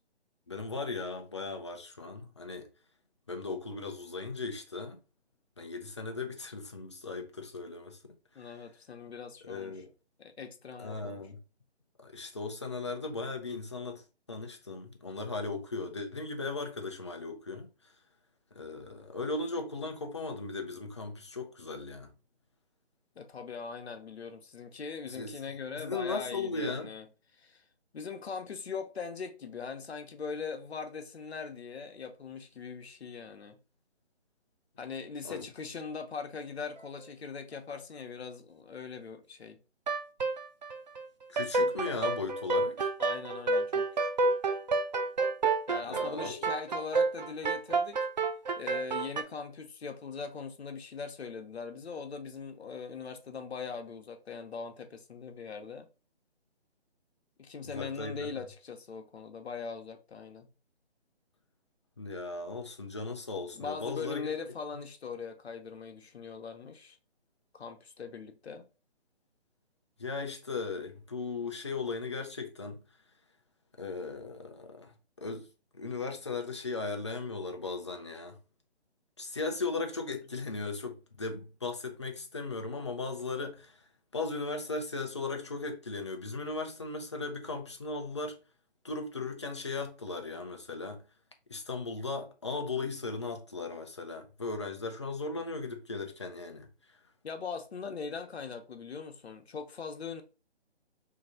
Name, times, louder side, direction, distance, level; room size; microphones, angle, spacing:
voice 1, 0.5-2.7 3.3-5.0 5.6-8.6 9.4-9.9 10.8-11.4 12.0-17.7 18.5-22.1 25.1-25.3 25.8-26.9 35.2-35.5 41.3-42.9 45.9-46.4 57.6-58.3 62.0-64.3 64.7-64.8 70.0-72.8 73.8-74.9 75.2-75.5 75.7-78.4 79.2-83.8 84.1-88.4 88.8-91.0 91.5-96.7, left 3 dB, 25° left, 0.4 m, -37 dB
voice 2, 8.3-9.7 10.2-11.2 23.2-27.0 27.4-27.6 27.9-33.6 34.8-39.6 41.6-41.7 43.0-43.9 45.7-48.1 48.6-55.9 57.4-60.5 63.5-67.0 67.5-68.7 97.2-100.2, left 5 dB, 70° left, 0.9 m, -41 dB
sound 1, 39.9-41.1 41.4-49.2, right 3 dB, 45° right, 0.4 m, -29 dB
3.1 x 2.7 x 3.7 m
figure-of-eight pair, 150°, 33 cm